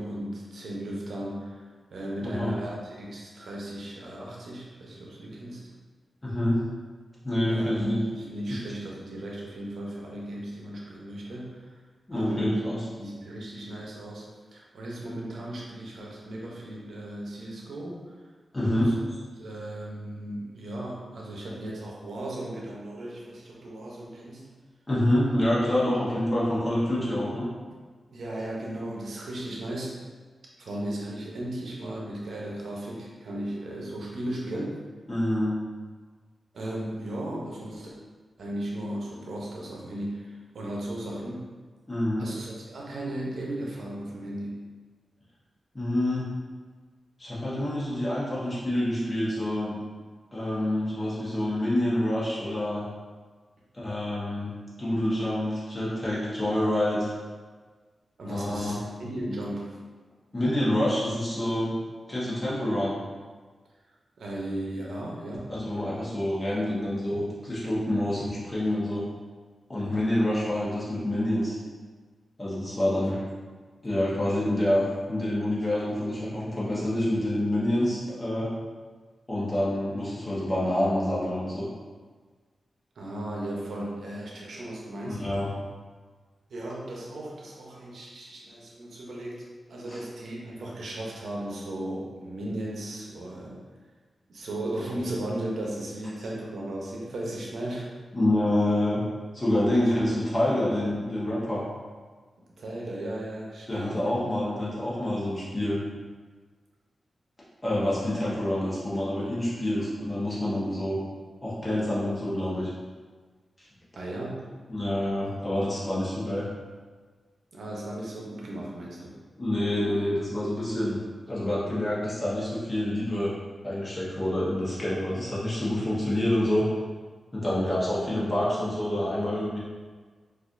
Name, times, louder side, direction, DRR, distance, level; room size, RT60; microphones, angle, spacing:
voice 1, 0.0-1.6 1.9-5.6 7.5-11.7 12.1-12.6 13.0-14.3 14.5-18.2 18.6-19.0 19.4-24.5 28.1-30.0 30.6-34.8 36.5-38.0 38.4-41.5 42.2-44.6 58.2-58.7 59.0-59.8 64.2-65.5 83.0-85.3 86.5-93.6 94.3-97.9 99.7-99.9 102.6-104.1 114.0-114.5 117.5-119.2, right 1 dB, 75° right, -3 dB, 0.7 m, -36 dB
voice 2, 2.2-2.5 6.2-6.6 7.2-8.0 12.1-12.8 18.5-18.9 24.9-27.5 35.1-35.6 41.9-42.2 45.7-46.3 47.2-49.8 50.3-52.8 53.7-54.5 54.8-57.1 58.3-58.8 60.3-61.8 62.1-63.0 65.5-69.0 69.7-71.6 72.4-73.2 73.8-78.5 79.3-81.6 85.0-85.5 89.9-90.0 98.1-99.0 99.3-101.6 103.7-105.8 107.6-111.0 111.4-112.7 113.6-113.7 114.7-116.4 119.4-121.0 121.3-123.3 123.6-126.6 127.3-129.6, left 1 dB, 20° left, -8 dB, 1.0 m, -27 dB
4.1 x 2.5 x 2.5 m, 1.5 s
wide cardioid pair, 120°, 0 cm